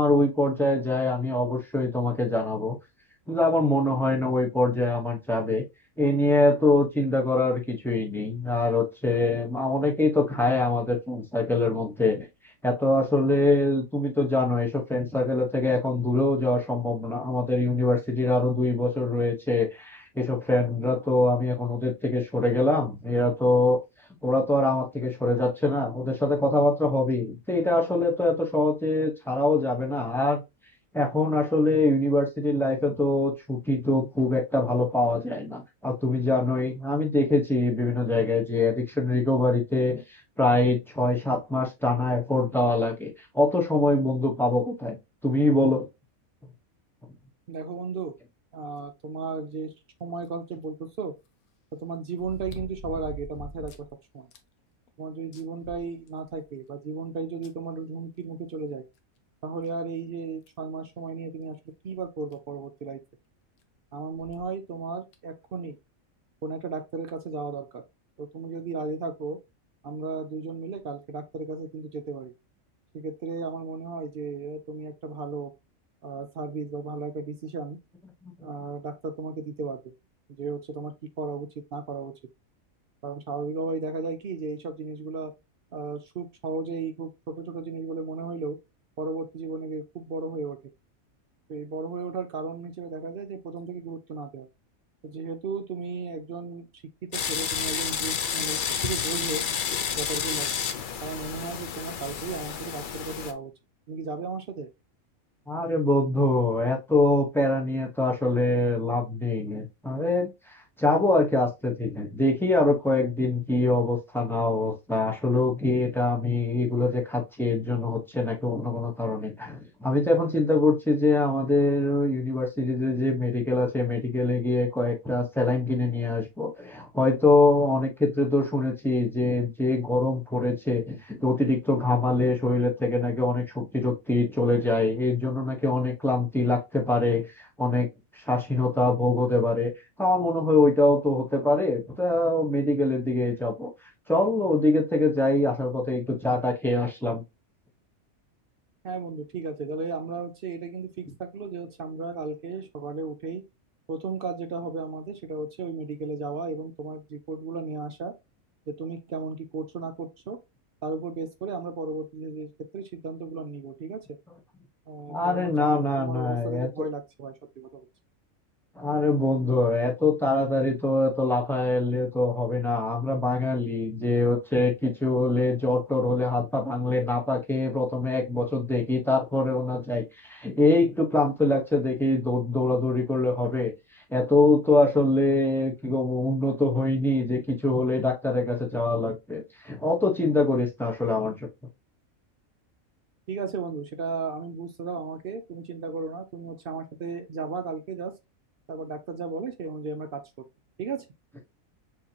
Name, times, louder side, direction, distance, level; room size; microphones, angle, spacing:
voice 1, 0.0-2.8 3.3-5.6 6.0-12.3 12.6-23.8 24.2-30.4 30.9-40.0 40.4-45.0 45.2-45.9 105.5-110.3 110.8-137.9 138.1-139.7 140.0-143.7 144.1-147.2 165.1-166.7 168.8-183.7 184.1-191.4, left 2 dB, ahead, 0.7 m, -24 dB
voice 2, 47.5-48.1 48.5-49.7 50.0-51.1 51.7-53.7 54.1-54.3 55.0-58.8 59.4-61.6 61.8-63.0 63.9-65.8 66.4-67.8 68.2-69.4 69.8-72.3 72.9-75.5 76.0-77.8 78.4-79.9 80.4-82.1 83.0-85.3 85.7-88.6 89.0-90.6 91.5-94.5 95.0-96.7 97.1-99.4 99.9-100.5 101.0-103.5 103.9-104.7 148.8-153.4 153.9-158.1 158.7-160.4 160.8-164.1 164.9-167.9 193.3-198.2 198.7-200.2 200.8-201.0, right 4 dB, 60° right, 0.6 m, -34 dB
sound 1, 50.2-50.3 52.2-53.9 54.3-54.4 54.9-55.0 55.3-56.4 57.4-57.5 59.0-59.1 59.6-59.7 60.5-60.7 62.0-62.1 62.3-62.4 64.1-64.4 65.1-65.2, equal, 85° left, 1.2 m, -41 dB
sound 2, 97.1-103.3, left 7 dB, 60° left, 0.5 m, -30 dB
6.6 x 2.8 x 2.8 m
omnidirectional pair, 1.5 m